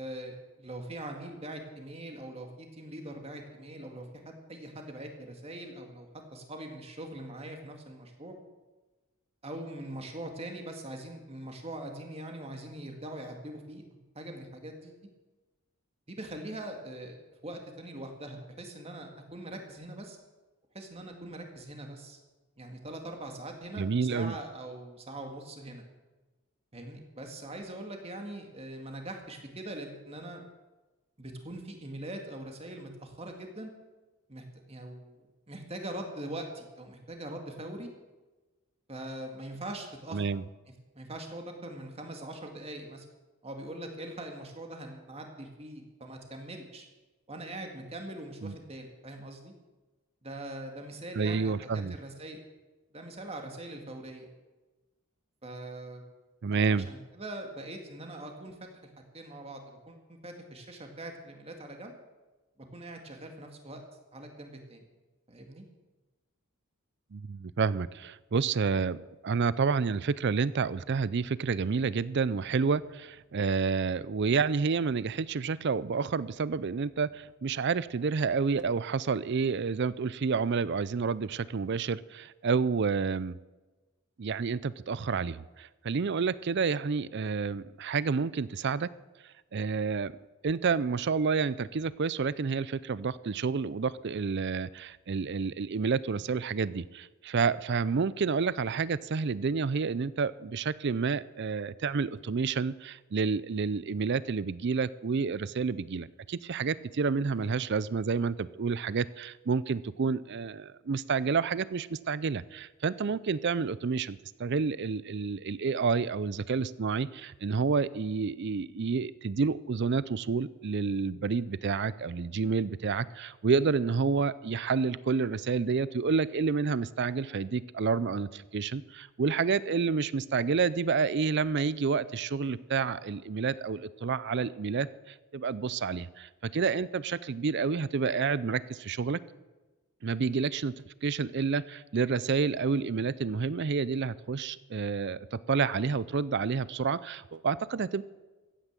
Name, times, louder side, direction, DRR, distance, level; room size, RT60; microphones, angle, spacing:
voice 1, 0.0-8.4 9.4-15.0 16.1-17.2 17.4-20.2 20.7-22.2 22.6-25.8 26.7-30.4 31.2-33.7 34.3-37.9 38.9-40.2 40.9-43.1 43.4-46.9 47.3-49.5 50.2-52.4 52.9-54.3 55.4-56.0 56.5-58.6 58.8-62.0 62.6-63.8 64.1-64.8 65.3-65.6 107.3-107.5, right 1 dB, 25° right, 3 dB, 2.1 m, -42 dB
voice 2, 23.8-24.4 40.1-40.4 48.4-48.5 51.2-51.9 56.4-56.9 67.1-83.4 84.2-88.9 89.5-90.1 90.4-139.2 140.0-148.0, right 5 dB, 50° right, 19 dB, 0.4 m, -29 dB
15.0 x 9.8 x 7.4 m, 1.2 s
head